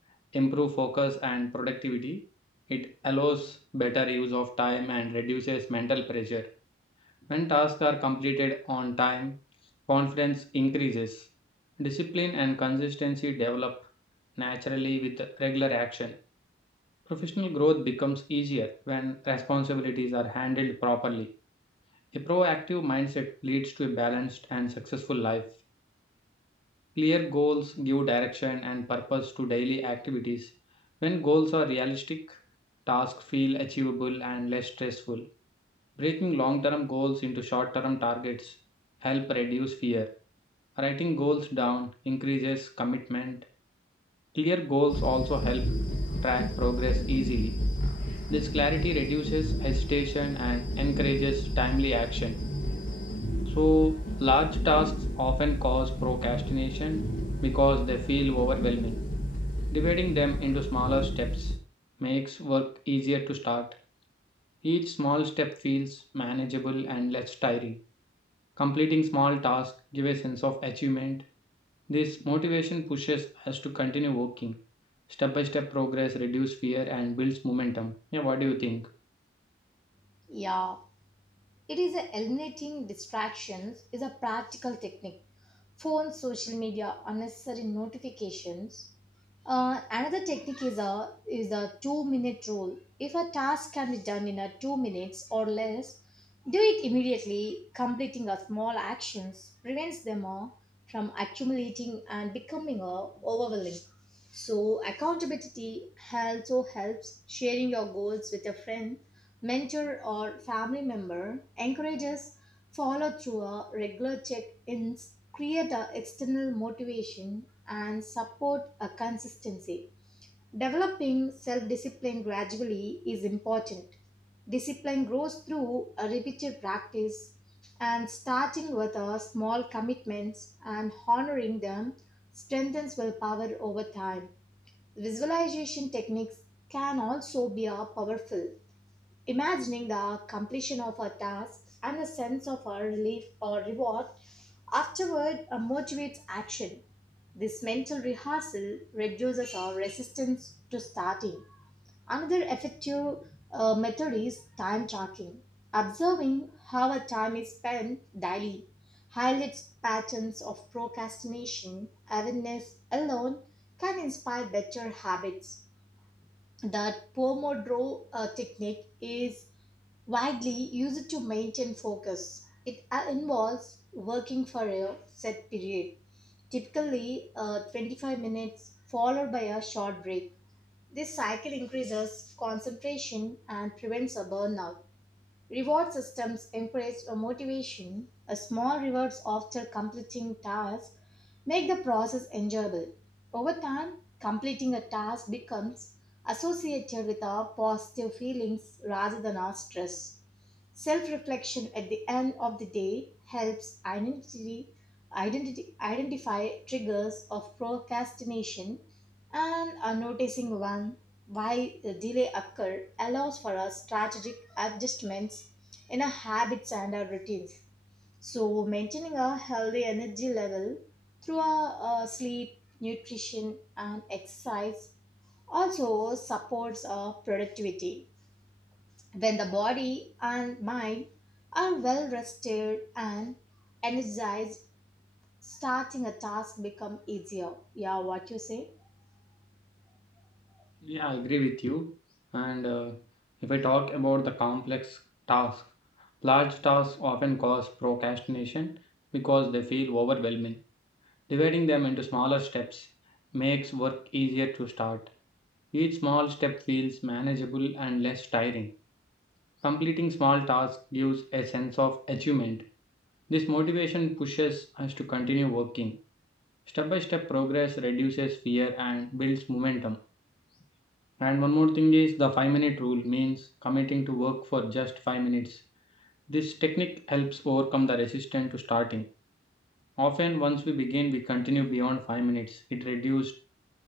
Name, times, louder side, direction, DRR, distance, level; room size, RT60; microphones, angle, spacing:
voice 1, 0.3-2.2 2.7-6.4 7.3-9.3 9.9-11.2 11.8-13.7 14.4-16.1 17.1-21.3 22.1-25.4 27.0-30.5 31.0-32.4 32.9-35.3 36.0-38.5 39.0-40.1 40.8-43.4 44.3-45.7 46.2-47.6 48.3-52.4 53.5-57.1 57.4-59.0 59.7-61.5 62.0-63.7 64.6-67.8 68.6-71.2 71.9-74.6 75.2-78.8 240.8-241.9 242.3-243.0 243.4-245.0 245.3-245.6 246.2-248.8 249.1-250.6 251.3-252.9 253.3-255.0 255.7-258.7 259.6-262.6 263.3-266.0 266.7-270.0 271.2-275.6 276.3-279.0 280.0-283.3, left 1 dB, 30° left, 7 dB, 1.9 m, -28 dB
sound 1, 44.9-61.6, equal, 45° left, 3.0 m, -31 dB
voice 2, 80.3-80.8 81.7-85.1 85.8-88.8 89.4-100.5 100.9-103.8 104.3-109.0 109.4-112.3 112.7-115.1 115.3-119.8 120.5-123.8 124.5-127.3 127.6-131.9 132.4-134.3 135.0-136.3 136.7-138.5 139.3-146.8 147.3-151.4 152.1-153.2 153.5-155.4 155.7-158.6 159.1-163.4 163.8-165.6 166.6-169.4 170.1-172.4 172.7-175.9 176.5-180.2 180.9-184.7 185.5-190.9 191.5-192.9 193.3-193.9 194.2-195.7 196.2-200.1 200.8-204.6 205.1-208.8 209.3-211.0 211.3-215.4 215.7-217.6 218.2-220.8 221.2-222.5 222.8-224.9 225.5-228.0 229.1-231.1 231.5-233.3 233.8-234.6 235.4-238.7, equal, 5° left, 3 dB, 1.2 m, -33 dB
13.5 x 8.3 x 5.3 m, 0.34 s
head